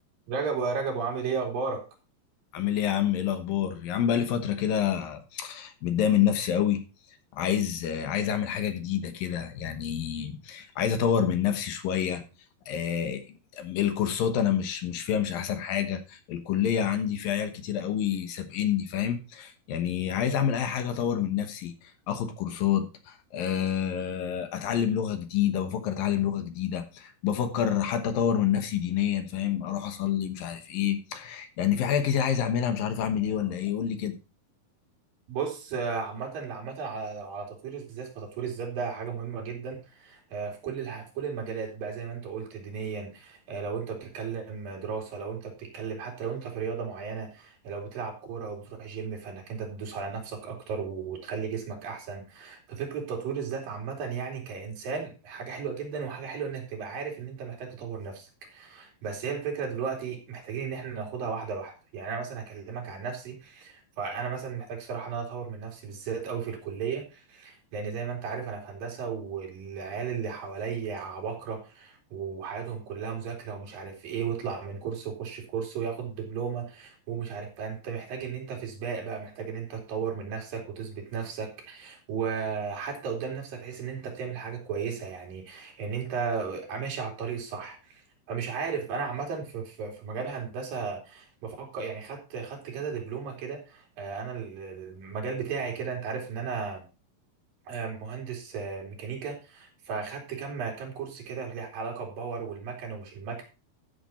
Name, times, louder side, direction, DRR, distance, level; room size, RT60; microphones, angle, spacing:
voice 1, 0.3-1.8 35.3-88.0 88.3-96.8 97.7-103.4, right 6 dB, 65° right, 1 dB, 4.4 m, -35 dB
voice 2, 2.5-6.8 7.3-12.2 12.7-13.2 13.6-34.2, left 9 dB, 70° left, 8 dB, 2.8 m, -28 dB
13.0 x 6.9 x 4.3 m, 0.31 s
omnidirectional pair, 4.4 m